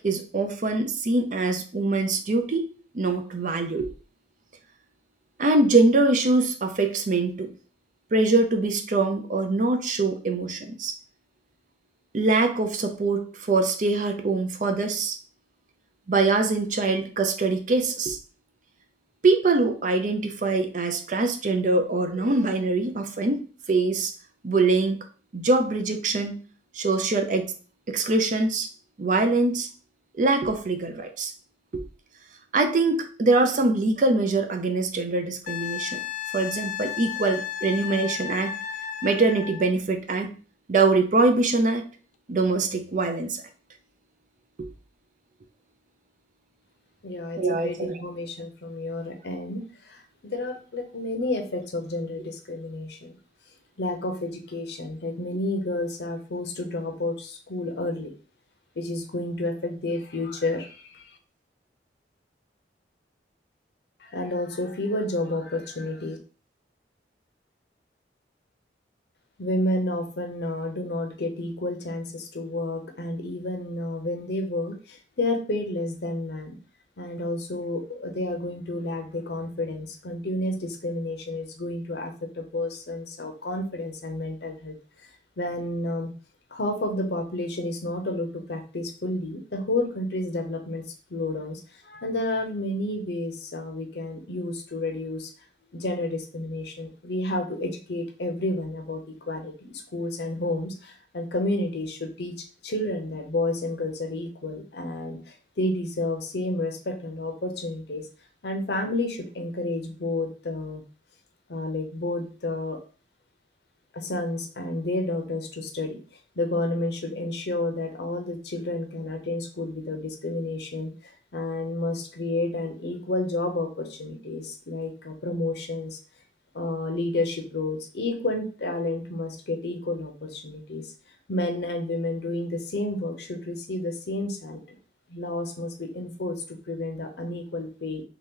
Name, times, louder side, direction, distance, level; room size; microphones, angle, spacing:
voice 1, 0.0-2.7 2.9-3.9 5.4-7.5 8.1-10.9 12.1-15.2 16.1-18.2 19.2-24.1 24.4-25.0 25.3-26.4 26.7-27.5 27.9-28.7 29.0-29.7 30.2-31.3 31.7-31.8 32.5-36.0 36.3-38.5 39.0-40.3 40.7-41.8 42.3-43.4 44.6-44.7 47.4-47.9, right 3 dB, 45° right, 0.5 m, -23 dB
Wind instrument woodwind instrument, 35.5-39.7 42.4-42.5, left 10 dB, 45° left, 0.3 m, -33 dB
voice 2, 47.0-53.2 53.8-58.1 58.8-61.2 64.0-66.2 69.4-76.5 77.0-85.1 85.4-86.1 86.5-95.3 95.7-108.1 108.4-110.8 111.5-112.8 113.9-116.0 116.4-126.0 126.5-130.9 131.3-134.6 135.1-138.0, left 2 dB, 65° left, 0.7 m, -30 dB
3.1 x 2.9 x 3.6 m
head